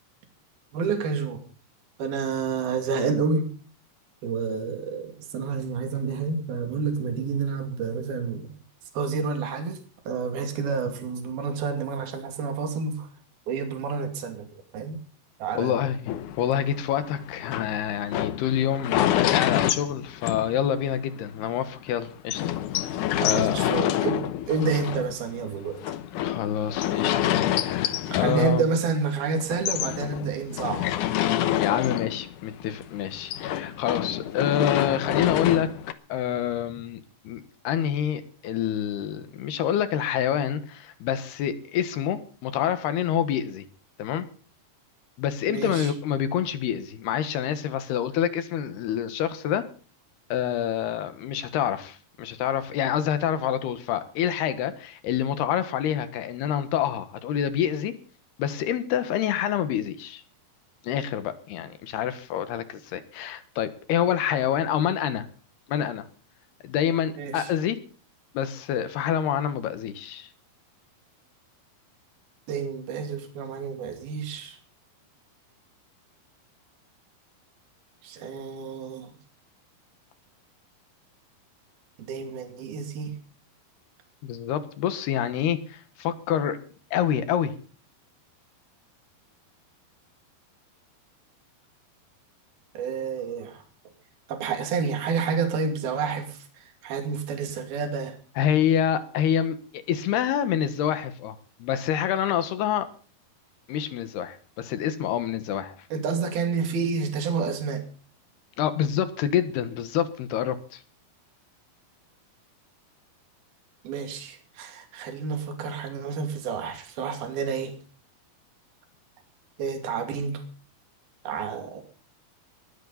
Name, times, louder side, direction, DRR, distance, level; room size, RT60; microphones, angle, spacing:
voice 1, 0.7-1.4 2.0-3.5 4.2-8.5 8.9-9.8 10.1-13.1 13.5-15.0 15.4-15.8 23.2-24.2 24.5-25.8 28.1-30.9 45.5-45.9 67.2-67.5 72.5-74.6 78.0-79.1 82.1-83.1 92.7-93.6 94.3-96.4 96.8-98.2 105.9-107.8 113.8-117.7 119.6-120.4 121.2-121.8, right 5 dB, 70° right, 5 dB, 4.5 m, -29 dB
voice 2, 15.6-23.7 26.1-28.7 31.6-35.7 36.1-43.7 44.0-44.3 45.2-49.7 50.3-58.0 58.4-60.2 60.8-65.3 65.7-66.1 66.6-67.8 68.4-70.3 84.2-86.6 86.9-87.6 98.4-102.9 103.7-105.8 108.6-110.8, left 9 dB, 90° left, 11 dB, 3.6 m, -27 dB
sound 1, 16.1-21.0 21.4-21.5 21.8-21.9 22.3-29.1 29.4-32.5 32.7-35.9, left 12 dB, 70° left, 2.1 m, -27 dB
20.5 x 15.0 x 4.2 m, 0.40 s
omnidirectional pair, 4.5 m